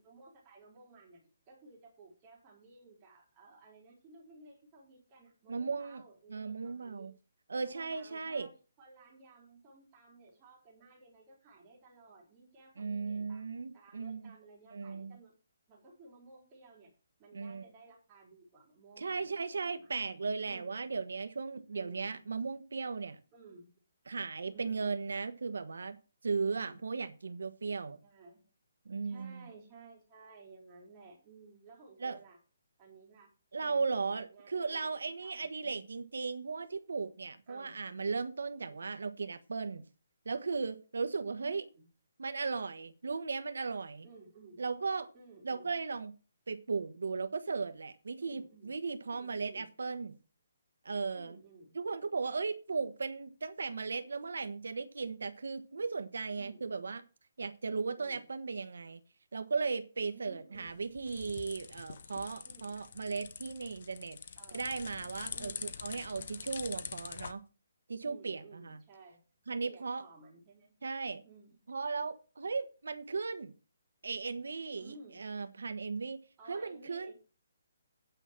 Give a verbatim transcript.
มะม่วงสไตล์มะม่วงมันน่ะก็คือจะปลูกแก้วขมิ้นกับเอ่ออะไรนะที่ลูกเล็กๆที่เขาฮิตกันอ่ะมะม่วงเออมะม่วงเบาเออใช่ใช่พอร้านยำส้มตำเนี่ยชอบกันมากยังไงก็ขายได้ตลอดยิ่งแก้วขมิ้นเนี่ยตามตามรสตามอะไรเนี่ยขายได้ตลอดมันก็คือมะม่วงเปรี้ยวเนี่ยมันได้จะได้ราคาดีกว่ามะม่วงใช่ใช่ใช่แปลกเลยแหละว่าเดี๋ยวนี้ช่วงเดี๋ยวนี้มะม่วงเปรี้ยวเนี่ยขายเป็นเงินนะคือแบบว่าซื้ออ่ะเพราะอยากกินเปรี้ยวๆใช่ใช่ใช่อย่างนั้นแหละแล้วของเธอล่ะตอนนี้ล่ะเราเหรอคือเราไอ้นี่อดิเรกจริงๆเพราะว่าที่ปลูกเนี่ยเพราะว่าอ่ะมันเริ่มต้นจากว่าเรากินแอปเปิ้ลแล้วคือเรารู้สึกว่าเฮ้ยมันอร่อยลูกเนี้ยมันอร่อยเราก็เราก็เลยลองไปปลูกดูเราก็เสิร์ชแหละวิธีวิธีเพาะเมล็ดแอปเปิ้ลเออทุกคนก็บอกว่าเอ้ยปลูกเป็นตั้งแต่เมล็ดแล้วเมื่อไหร่มันจะได้กินแต่คือไม่สนใจไงคือแบบว่าอยากจะรู้ว่าต้นแอปเปิ้ลเป็นยังไงเราก็เลยไปเสิร์ชหาวิธีเอ่อเพาะเพาะเมล็ดที่ในอินเทอร์เน็ตได้มาว่าเออคือเขาให้เอาทิชชู่มาเพาะเนาะทิชชู่เปียกนะคะใช่คันนี้เพาะใช่เพาะแล้วเฮ้ยมันขึ้นเอเอ็นวีเอ่อพันเอ็นวีเฮ้ยมันขึ้น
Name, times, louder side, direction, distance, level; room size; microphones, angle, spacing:
voice 1, 0.0-7.1 7.5-13.4 13.7-15.3 15.7-16.9 17.2-20.8 21.7-22.2 23.3-23.7 24.5-25.0 26.4-26.9 28.0-28.5 29.0-32.4 32.8-33.3 33.6-35.8 37.5-38.1 41.2-41.9 44.0-44.6 45.1-45.7 48.2-48.7 49.1-49.7 51.1-51.8 56.4-56.9 57.7-58.3 60.0-60.7 62.4-62.8 64.4-64.8 65.3-65.7 68.0-69.2 69.6-70.7 71.2-71.6 74.8-75.3 76.4-77.1, right 3 dB, 15° right, 3.6 m, -56 dB
voice 2, 5.5-6.0 6.3-7.1 7.5-8.5 12.8-14.3 14.7-15.2 17.3-17.6 19.0-23.2 24.1-26.0 26.2-28.0 28.8-29.5 32.0-32.2 33.5-39.9 40.2-41.6 42.2-44.0 44.6-45.1 45.4-46.1 46.5-50.2 50.8-51.4 51.7-57.0 57.4-59.0 59.3-64.2 64.5-67.4 67.9-68.8 69.5-70.0 70.8-71.2 71.7-73.5 74.0-76.2 76.5-77.1, right 4 dB, 90° right, 1.2 m, -36 dB
sound 1, 60.5-67.3, left 6 dB, 40° left, 0.8 m, -45 dB
9.0 x 5.9 x 7.4 m
hypercardioid pair, 175°, 0 cm